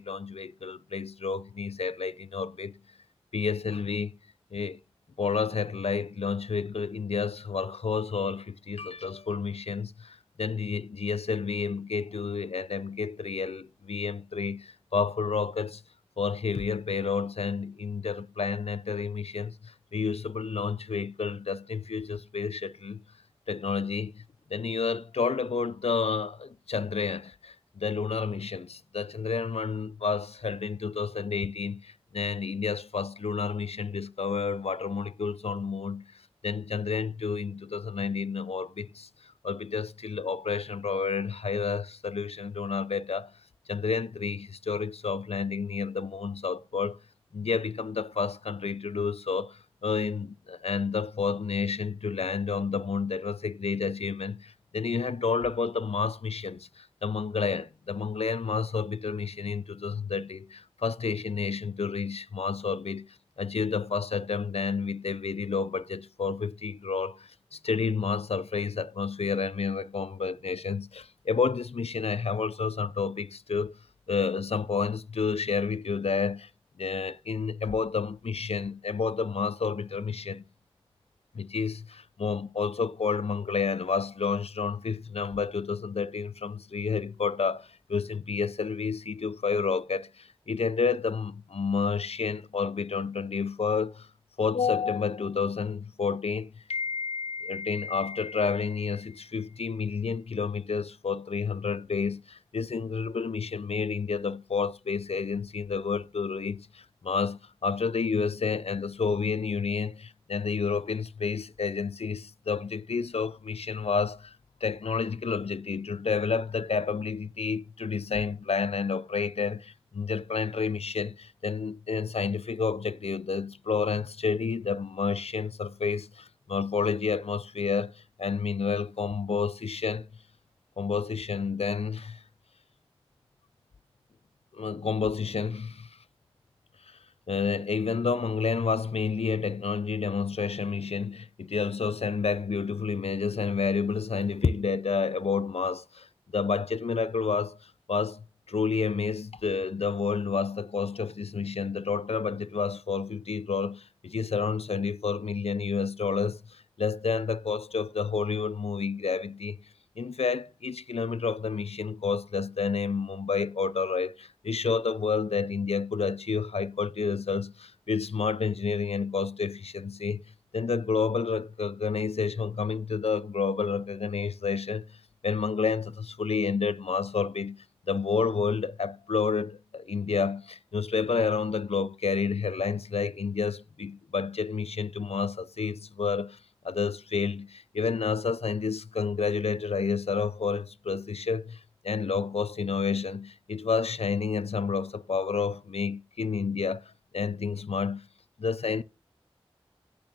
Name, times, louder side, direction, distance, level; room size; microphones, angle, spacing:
voice 1, 0.0-2.8 3.3-4.2 4.5-4.8 5.2-15.8 16.2-23.0 23.5-24.2 24.5-36.0 36.4-43.3 43.7-47.0 47.3-63.1 63.4-73.8 74.1-76.5 76.8-80.4 81.3-94.1 94.4-114.4 114.6-130.1 130.8-132.2 134.5-135.9 136.9-137.0 137.3-146.1 146.3-159.6 160.0-170.2 170.5-174.9 175.2-186.4 186.6-191.6 191.8-196.8 197.1-198.0 198.4-198.8, left 5 dB, 80° left, 0.5 m, -30 dB
16.5 x 8.6 x 2.5 m
wide cardioid pair, 50°, 10 cm